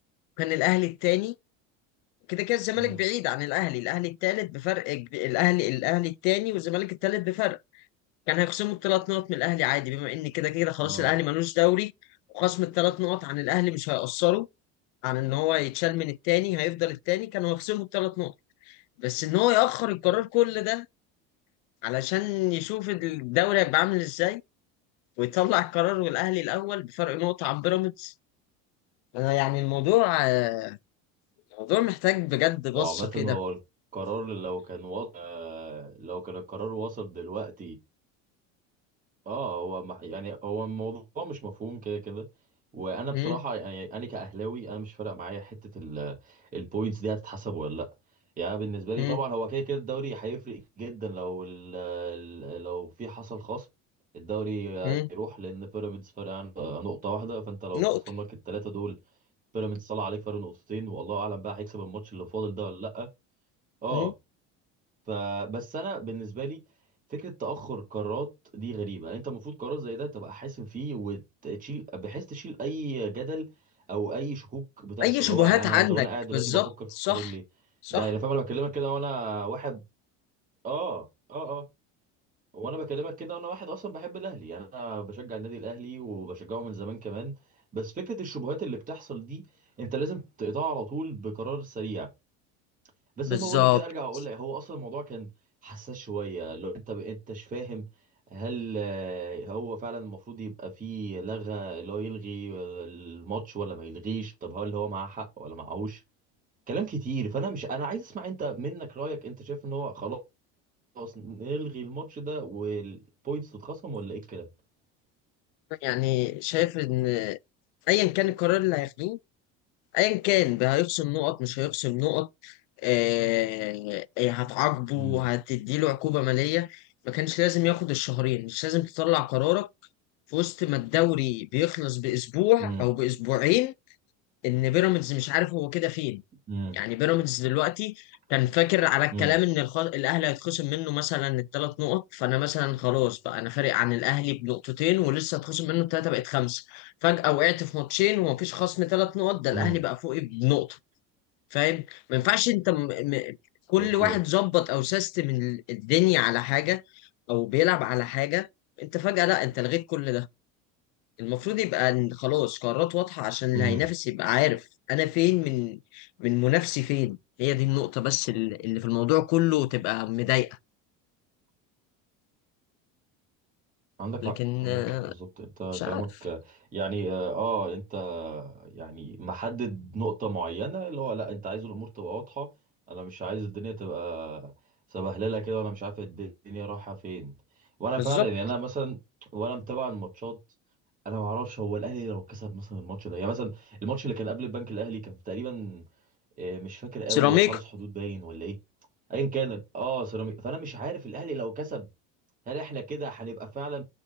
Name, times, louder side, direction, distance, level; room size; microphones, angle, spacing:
voice 1, 0.4-1.3 2.3-7.6 8.3-11.9 12.3-14.5 15.0-18.3 18.7-20.9 21.8-24.4 25.2-28.1 29.1-30.8 31.5-33.4 43.1-43.4 49.0-49.2 54.8-55.1 57.7-58.0 63.9-64.1 75.0-77.3 77.8-78.1 93.3-93.8 115.8-117.4 117.9-119.2 119.9-122.5 122.8-129.7 130.3-133.7 134.4-136.2 136.7-138.0 138.3-150.8 151.5-153.4 153.7-156.8 157.3-158.5 158.8-160.3 161.2-170.6 174.2-175.1 175.7-176.0 188.0-188.3 197.1-197.6, left 20 dB, 70° left, 0.6 m, -26 dB
voice 2, 32.7-33.6 33.9-37.8 39.3-42.3 42.7-47.9 48.4-53.7 54.1-59.0 59.5-63.1 63.8-64.1 65.1-66.6 67.1-73.5 73.9-76.6 77.1-77.4 77.9-79.8 80.6-81.6 82.5-87.3 87.7-89.4 89.8-92.1 93.2-95.3 95.6-97.9 98.3-106.0 106.7-110.2 111.0-114.5 125.0-125.2 132.6-132.9 136.5-136.8 139.1-139.4 149.5-149.8 153.8-154.2 163.5-163.9 174.0-174.4 174.6-182.5 182.9-184.5 184.9-187.3 187.8-189.0 189.3-190.4 191.1-195.8 196.4-198.6 199.1-201.9 202.5-203.8, right 4 dB, 25° right, 1.9 m, -34 dB
6.3 x 3.8 x 5.4 m
cardioid pair, 135°, 35 cm